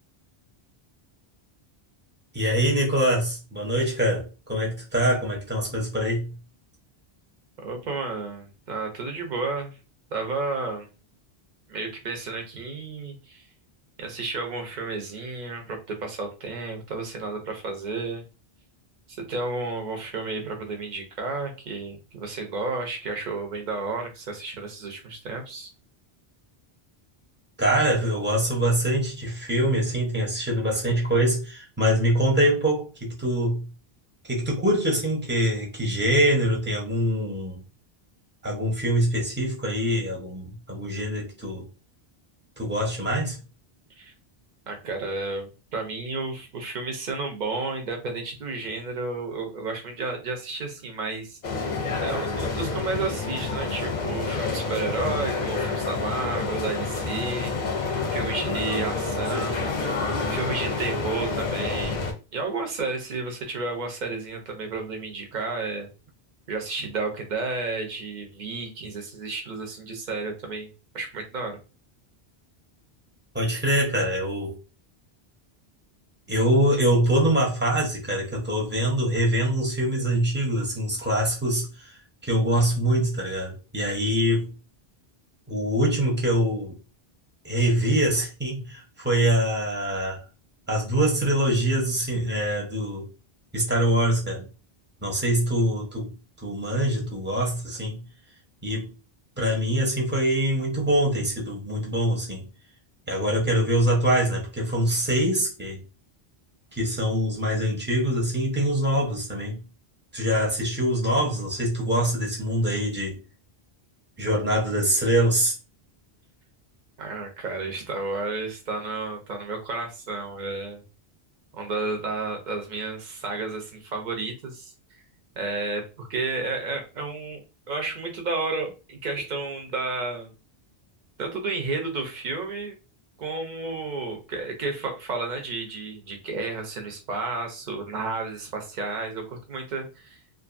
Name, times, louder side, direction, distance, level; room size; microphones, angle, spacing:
voice 1, 2.3-6.4 27.6-33.7 34.3-37.6 38.4-41.7 42.6-43.4 73.3-74.6 76.3-84.5 85.5-86.8 87.4-90.2 90.7-93.1 93.5-94.5 95.0-98.0 98.6-98.9 99.4-102.5 103.1-105.8 106.7-109.6 110.1-113.2 114.2-115.5, right 1 dB, 10° right, 0.8 m, -24 dB
voice 2, 7.6-9.8 10.1-10.9 11.7-13.4 14.0-18.2 19.1-25.7 44.0-44.1 44.7-51.4 52.0-57.5 58.1-59.8 60.0-62.0 62.3-65.9 66.5-70.7 70.9-71.6 117.0-120.8 121.5-124.7 125.4-130.3 131.2-132.7 133.2-140.2, right 3 dB, 50° right, 0.8 m, -32 dB
sound 1, 51.4-62.1, left 4 dB, 50° left, 0.7 m, -28 dB
2.6 x 2.5 x 2.5 m
omnidirectional pair, 1.1 m